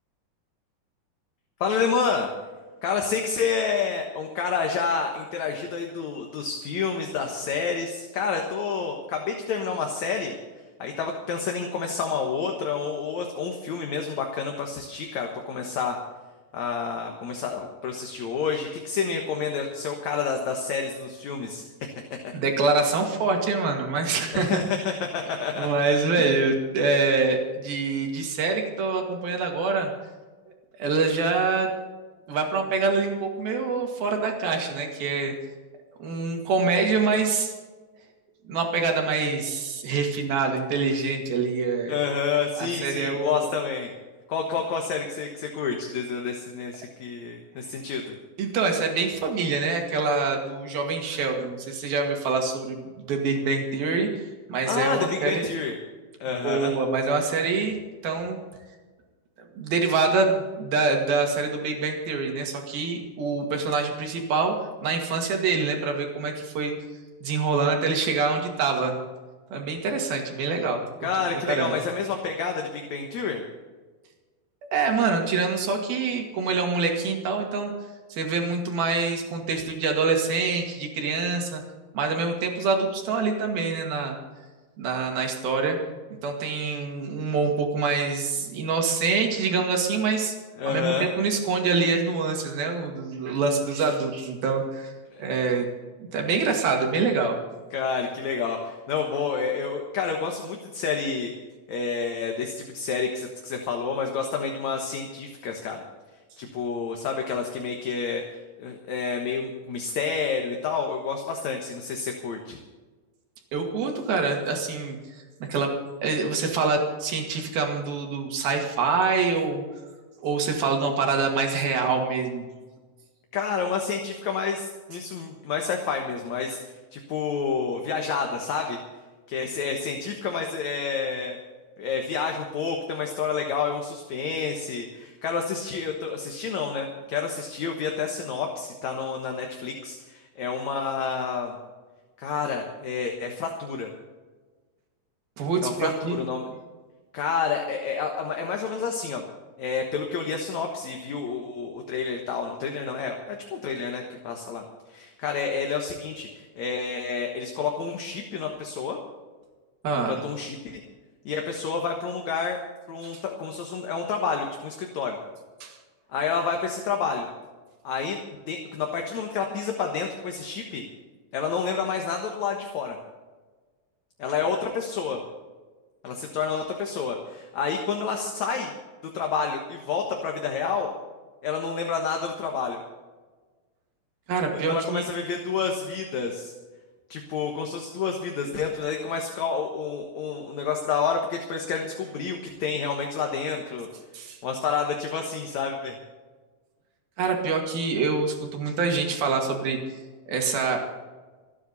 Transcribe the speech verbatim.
Fala, Alemã! Cara, sei que você é um cara já interagido aí do- dos filmes, das séries. Cara, eu tô, acabei de terminar uma série, aí tava pensando em começar uma outra, ou, ou- ou um filme mesmo bacana pra assistir, cara, pra começar a começar para assistir hoje. O que que você me recomenda? Você é o cara das, das séries, dos filmes? Declaração forte, hein, mano? Mas, mas velho, é, de, de série que tô acompanhando agora, ela já vai pra uma pegada ali um pouco meio fora da caixa, né? Que é um comédia, mas numa pegada mais refinada, inteligente ali. É, Aham, a sim, série é sim, gosto o. também. Qual, qual, qual série que você, que você curte desse, desse- nesse, que, nesse sentido? Então, essa é bem família, né? Aquela do Jovem Sheldon. Não sei se você já ouviu falar sobre The Big Bang Theory, mas é Ah, The uma Big Bang série Theory. Aham. boa, mas é uma série tão derivada da, da série do Big Bang Theory, né? Só que o personagem principal na infância dele, né? Pra ver como é que foi desenrolando até ele chegar onde tava. Então é bem interessante, bem legal. Tô curtindo Cara, pra que legal, caramba. mas é a mesma pegada de Big Bang Theory? É, mano, tirando só que, como ele é um molequinho e tal, então você vê muito mais contexto de adolescente, de criança, mas ao mesmo tempo os adultos estão ali também, né? Na, na, na história. Então tem um humor um pouco mais inocente, digamos assim, mas ao mesmo Aham. tempo não esconde ali as nuances, né? O, o lance dos adultos. Então é, é bem engraçado, é bem legal. Cara, que legal. Não, bom, eu, eu- cara, eu gosto muito de série, é, desse tipo de série que você, que você falou, mas gosto também de umas científicas, cara. Tipo, sabe aquelas que meio que é, é meio mistério e tal? Eu gosto bastante, assim, não sei se você curte. Eu curto, cara, assim, naquela. eh, Você fala científica do, do sci-fi ou, ou você fala de uma parada mais real mesmo? Cara, uma científica mais nisso, mais sci-fi mesmo, mais tipo viajada, sabe? Que é, é científica, mas é, é, viaja um pouco, tem uma história legal, é um suspense. Cara, eu assisti, eu tô, assisti não, né? Quero assistir, eu vi até a sinopse, tá no, na Netflix. É uma, cara, é, é Fratura. É Putz, uma pior que. fratura o nome. Cara, é, é, é é mais ou menos assim, ó. É, pelo que eu li a sinopse e vi o, o, o trailer e tal. O trailer não, é, é tipo um trailer, né? Que passa lá. Cara, é, ele é o seguinte: é, eles colocam um chip na pessoa, Ah, implantam um chip, e a pessoa vai para um lugar, pra um, tra- como se fosse um, é um trabalho, tipo um escritório. Aí ela vai para esse trabalho. Aí, de, na partir do momento que ela pisa para dentro com esse chip, ela não lembra mais nada do lado de fora. Ela é outra pessoa. Ela se torna outra pessoa. Aí, quando ela sai do trabalho e volta para a vida real, ela não lembra nada do trabalho. cara, Então, pior ela que. começa a viver duas vidas. Tipo, como se fosse duas vidas dentro, né? E começa a ficar um, um- um negócio da hora, porque tipo, eles querem descobrir o que tem realmente lá dentro. Umas paradas tipo assim, sabe? Cara, pior que eu escuto muita gente falar sobre essa.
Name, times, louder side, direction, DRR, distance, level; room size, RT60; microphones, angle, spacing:
voice 1, 1.6-2.3 2.8-10.3 10.8-16.0 16.5-21.6 22.2-22.3 22.9-23.0 24.3-25.7 26.2-26.3 41.9-43.9 44.3-48.2 54.7-55.8 56.2-56.7 71.0-73.4 90.6-91.1 95.1-95.3 97.7-101.3 101.7-105.8 106.4-112.6 123.3-126.6 126.9-128.8 129.3-131.4 131.8-141.6 142.2-143.9 145.6-146.5 147.1-149.2 149.6-154.6 154.9-159.0 159.9-160.8 161.3-162.6 162.9-165.2 166.1-167.3 167.8-168.2 168.5-170.8 171.3-173.0 174.2-175.2 176.0-178.7 179.1-180.9 181.4-182.8 184.5-186.5 187.1-193.9 194.4-196.0, left 6 dB, 60° left, 3 dB, 2.4 m, -29 dB
voice 2, 22.3-24.5 25.6-29.9 30.8-31.7 32.3-35.3 36.0-37.5 38.5-42.0 42.6-43.5 48.4-55.5 56.4-57.8 58.0-58.4 59.6-64.5 64.8-66.7 67.2-68.9 69.5-70.8 71.5-71.8 74.7-77.7 78.1-81.6 81.9-84.2 84.8-85.8 86.2-90.4 90.7-94.9 95.2-95.7 96.1-97.4 113.5-115.2 115.5-115.7 116.0-119.6 120.2-122.5 145.4-146.2 159.8-160.2 163.0-163.2 165.6-165.8 184.3-185.1 194.1-194.4 197.2-199.8 200.3-200.8, right 4 dB, 85° right, 2 dB, 4.1 m, -25 dB
28.5 x 9.9 x 4.1 m, 1.3 s
omnidirectional pair, 4.1 m